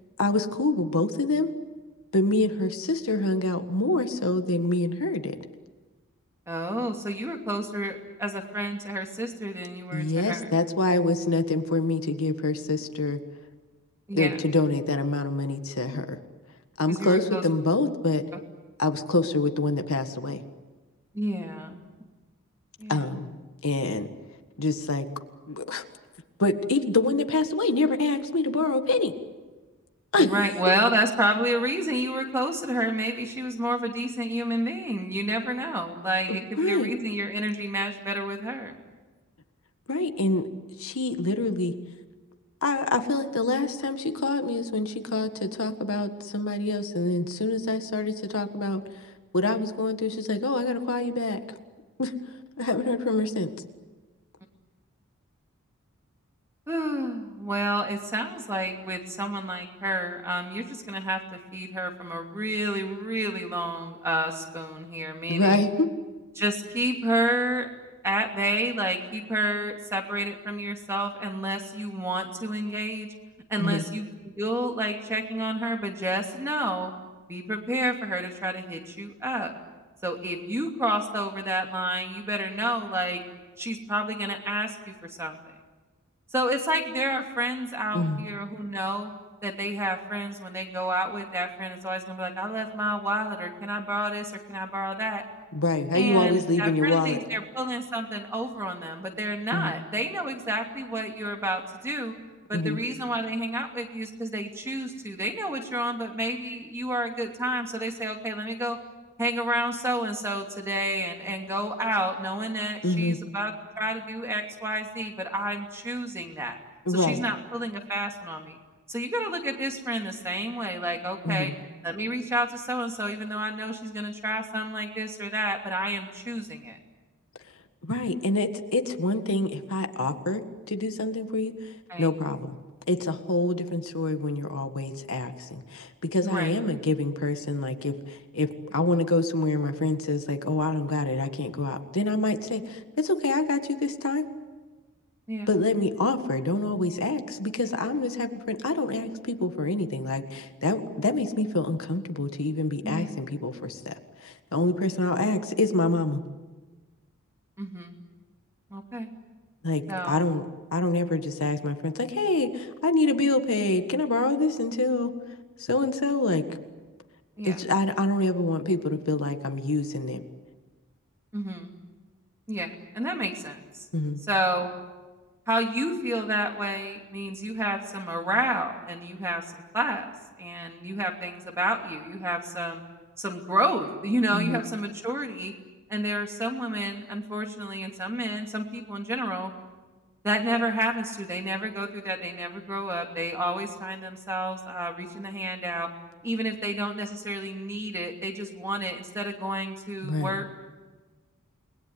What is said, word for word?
I was cool with both of them, but me and her sister hung out more so than me and her did. Oh, so you were closer as a friend to her sister than you were to Yes, her. that's why it was nothing for me to give her sister the Yeah, to donate that amount of money to her. I'm 'cause you were close with close. them both, but Oh, I was closer with the one that passed away. yeah, yeah. Um, and just like, but it, the one that passed away never asked me to borrow a penny. Right. Well, that's probably a reason you were close to her. Maybe she was more of a decent human being. You never know. Like it could be a Right, reason your energy matched better with her. right. And she literally, I, I feel like the last time she called me is when she called to talk about somebody else. And then as soon as I started to talk about what I was going through, she's like, oh, I gotta call you back. I haven't heard from her since. Well, it sounds like with someone like her, um, you're just gonna have to feed her from a really, really long uh, spoon here, meaning Right? just keep her at bay, like keep her separated from yourself unless you want to engage, unless you Mhm. feel like checking on her, but just know, be prepared for her to try to hit you up. So if you crossed over that line, you better know like she's probably gonna ask you for something. So it's like there are friends out Mhm. here who know that they have friends when they go out with that friend, it's always gonna be like, I left my wallet, or can I borrow this, or can I borrow that? Right. How you And always that leaving your friend thinks wallet? they're pulling something over on them, but they're not. Mhm. They know exactly what you're about to do, but the reason Mhm. why they hang out with you is because they choose to. They know what you're on, but maybe you are a good time, so they say, "Okay, let me go hang around so and so today and and go out knowing that she's about to Mhm. try to do X, Y, Z, but I'm choosing that." So she's Right. not pulling a fast one on me. So you gotta look at this friend the same way, like, "Okay, Mhm. let me reach out to so and so even though I know she's gonna try something like this or that, but I am choosing it." Right, and it's it's one thing if I offer to do something for you, no Right. problem. It's a whole different story when you're always asking. Because I Right. am a giving person. Like if if I want to go somewhere and my friend says like, "Oh, I don't got it, I can't go out," then I might say, "It's okay, I got you this time." Yeah. But let me offer. Don't always ask because I'm the type of friend I don't ask people for anything. Like that that makes me feel uncomfortable to even be Yeah. asking people for stuff. The only person I'll ask is my mama. Mhm. Okay. Like, I So don't I don't ever just ask my friends like, "Hey, I need a bill paid. Can I borrow this until so and so?" Like, yeah. it's I I don't ever want people to feel like I'm using them. Mhm. Yeah, and that makes sense. Mhm. So how you feel that way means you have some morale and you have some class and you have things about you. You have some some growth, you know, you have some Mhm. maturity. And there are some women, unfortunately, and some men, some people in general, that never happens to. They never go through that. They never grow up. They always find themselves uh, reaching the hand out, even if they don't necessarily need it. They just want it instead of going to Right. work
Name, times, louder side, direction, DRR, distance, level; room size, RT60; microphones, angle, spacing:
voice 1, 0.2-1.5 2.1-5.3 9.9-13.2 14.1-16.2 16.8-18.2 18.8-20.4 22.9-23.4 23.6-24.1 24.6-25.1 25.5-25.8 26.4-29.1 30.1-30.3 36.3-36.9 39.9-40.5 40.8-41.7 42.6-51.4 52.0-52.1 52.6-53.5 65.3-65.9 73.6-73.8 87.9-88.2 95.5-97.2 99.5-99.7 102.5-102.8 112.8-113.2 116.9-117.2 121.2-121.5 127.8-131.7 132.0-132.6 132.9-144.3 145.5-153.9 154.2-156.2 159.6-160.4 160.7-165.1 165.6-166.4 167.4-170.2 173.9-174.2 184.3-184.6 200.0-200.3, left 2 dB, 75° left, 8 dB, 1.7 m, -26 dB
voice 2, 6.5-10.5 14.1-14.4 16.9-17.4 21.1-21.8 22.8-23.3 30.2-38.8 56.7-65.6 66.3-67.7 68.0-73.1 73.5-76.9 77.3-79.5 80.0-83.2 83.6-85.4 86.3-89.1 89.4-95.2 95.9-102.1 102.5-108.8 109.2-116.6 116.9-118.6 118.9-121.5 121.8-126.8 131.9-132.1 136.2-136.5 145.3-145.5 152.8-153.2 157.6-158.0 158.7-159.1 159.9-160.2 167.4-167.6 171.3-171.7 172.5-173.9 174.3-174.7 175.5-180.1 180.4-182.8 183.2-185.5 185.9-189.5 190.2-195.9 196.2-200.5, right 1 dB, 10° right, 3 dB, 2.7 m, -30 dB
29.5 x 21.0 x 9.6 m, 1.3 s
head